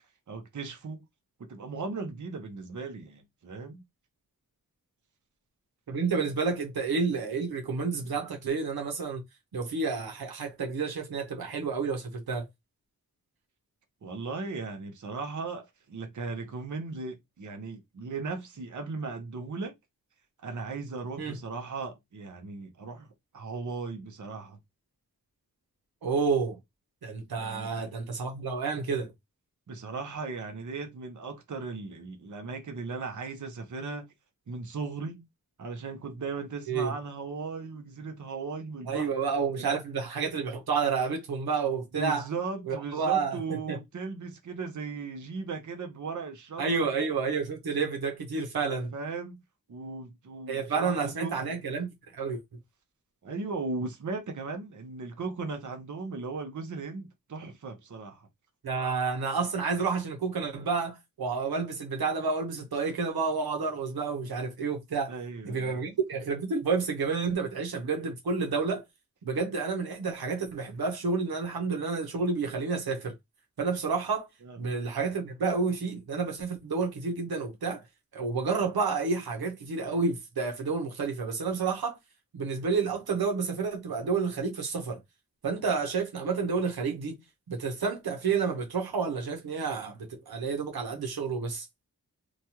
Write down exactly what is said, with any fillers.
او اكتشفه، وتبقى مغامره جديده بالنسبه لي يعني، فاهم؟ طب انت بالنسبه لك انت ايه ال ايه الريكومندز بتاعتك ليه ان انا مثلا لو في ح- حته جديده شايف ان هي تبقى حلوه قوي لو سافرتها؟ والله يعني بصراحه لك ريكومند يعني لنفسي قبل ما اديهولك، انا عايز اروح هم. بصراحه، يعني اروح هواي بصراحه. اوه، ده انت يعني ده انت صباح روقان كده. بصراحة يعني ديت من أكتر ال- ال- الأماكن اللي أنا عايز أسافرها من صغري، علشان كنت دايما تسمع ايه، عن هاواي وجزيرة هاواي والبحر ايوه بقى، ومش وبتاع. عارف الحاجات اللي بيحطوها على رقبتهم بقى وبتاع بالظبط ويقعدوا بالظبط، بقى. وبتلبس كده زي جيبة كده بورق الشجر. ايوه ايوه ايوه، شفت ليه فيديوهات كتير فعلا. فاهم؟ و- هي فعلا وبصراحة انا سمعت عليها عندهم، كلام كتير قوي. أيوة، وسمعت كمان إن الكوكونات عندهم اللي هو الجوز الهند تحفة بصراحة. ده انا اصلا عايز اروح عشان الكوكونات بقى، والبس البتاع ده بقى، والبس الطاقية كده بقى، واقعد ارقص بقى ومش عارف ايه وبتاع. أيوة بيبقى أيوة. بجد يخرب بيت الفايبس الجميله اللي انت بتعيشها بجد في كل دوله. بجد انا من احدى الحاجات اللي بحبها في شغلي ان انا الحمد لله انا شغلي بيخليني اسافر. فانا بصراحه من الحاجات اللي بحبها قوي فيه ان انا بسافر دول كتير جدا وبتاع، وبجرب بقى اي حاجات كتير قوي في د- في دول مختلفه. بس انا بصراحه بالنسبه لي الاكتر دول بسافرها بتبقى دول الخليج في السفر. فانت شايف ان عامه دول الخليج دي بتستمتع فيها لما بتروحها، ولا شايف ان هي بتبقى ليا دوبك على قد الشغل وبس؟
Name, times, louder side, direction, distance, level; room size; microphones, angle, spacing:
voice 1, 0.3-1.0 1.5-3.8 14.0-19.7 20.4-23.1 23.3-24.6 27.4-27.9 29.7-34.0 34.5-35.3 35.6-39.1 39.6-39.7 42.0-46.9 48.9-49.4 49.7-51.5 53.2-58.3 65.1-65.9 74.4-74.6, right 4 dB, 55° right, 0.8 m, -37 dB
voice 2, 5.9-9.2 9.5-12.5 21.2-21.4 26.0-26.6 27.0-29.1 36.7-36.9 38.9-42.2 42.6-43.8 46.6-48.9 50.5-51.9 52.1-52.4 58.6-65.1 65.4-68.8 69.2-73.1 73.6-74.3 74.6-77.8 78.1-82.0 82.3-85.0 85.4-87.2 87.5-90.0 90.3-91.6, right 5 dB, 90° right, 0.8 m, -30 dB
3.0 x 2.3 x 2.8 m
wide cardioid pair, 90°, 36 cm